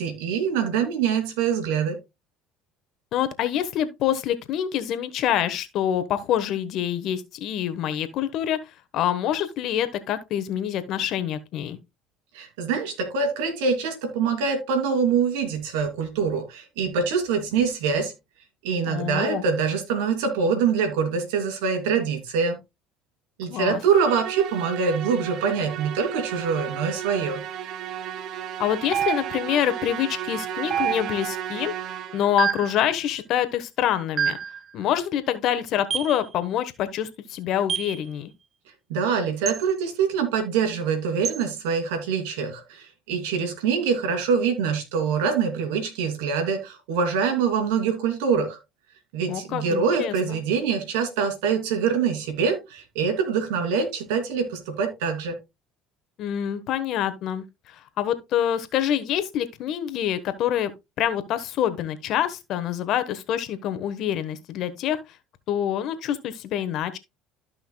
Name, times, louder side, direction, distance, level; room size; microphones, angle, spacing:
voice 1, 0.0-2.0 12.3-18.1 18.6-22.6 23.4-27.4 38.9-48.6 49.1-55.4, right 6 dB, 85° right, 2.8 m, -24 dB
voice 2, 3.1-8.6 8.9-11.8 18.9-19.4 23.5-23.8 28.6-34.4 34.7-38.3 49.3-50.4 56.2-60.7 61.0-65.0 65.5-67.0, left 10 dB, 60° left, 1.1 m, -26 dB
Musical instrument, 23.9-32.4, right 10 dB, 60° right, 1.0 m, -34 dB
sound 1, 28.9-29.6 30.7-31.4 32.4-32.8 34.2-34.6 35.9-36.2 37.7-38.0 39.5-39.6 41.2-41.4, right 8 dB, 40° right, 0.4 m, -27 dB
14.0 x 5.7 x 2.2 m
supercardioid pair, 85°, 0 cm